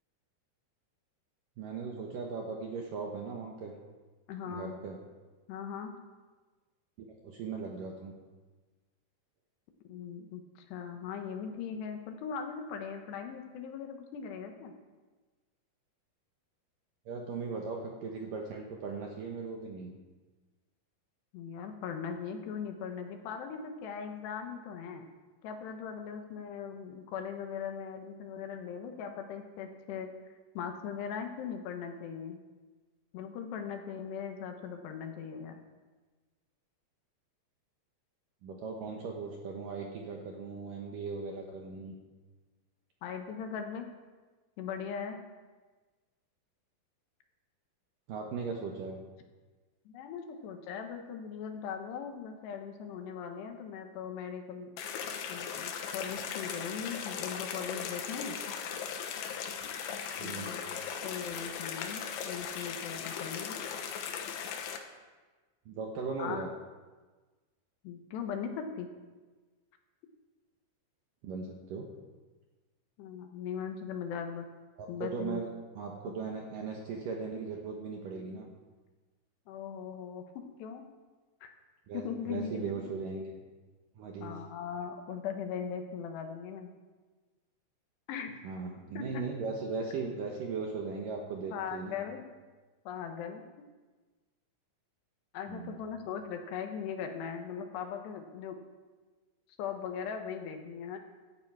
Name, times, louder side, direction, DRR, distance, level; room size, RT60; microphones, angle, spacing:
voice 1, 1.6-3.8 4.4-5.0 7.0-8.2 17.1-19.9 38.4-42.0 48.1-49.0 60.2-60.6 65.7-66.5 71.2-71.9 74.8-75.5 75.8-78.5 81.9-83.3 84.0-84.4 88.4-92.0 95.5-95.8, right 4 dB, 70° right, 1 dB, 2.2 m, -38 dB
voice 2, 4.3-4.8 5.5-5.9 9.8-14.7 21.3-25.1 25.4-30.1 30.5-32.4 33.1-35.6 43.0-43.9 44.6-45.2 49.9-54.7 55.3-58.4 60.2-60.6 61.0-63.6 66.2-66.4 67.8-68.9 73.0-74.5 74.9-75.4 76.1-76.2 79.5-80.2 80.6-80.8 81.4-81.5 81.9-82.9 84.2-86.7 88.1-88.3 88.9-89.0 91.5-92.2 92.9-93.4 95.3-98.6 99.6-101.0, left 7 dB, 75° left, 5 dB, 3.1 m, -39 dB
sound 1, 54.8-64.8, left 7 dB, 90° left, 3.6 m, -38 dB
17.0 x 12.0 x 4.8 m, 1.3 s
omnidirectional pair, 5.2 m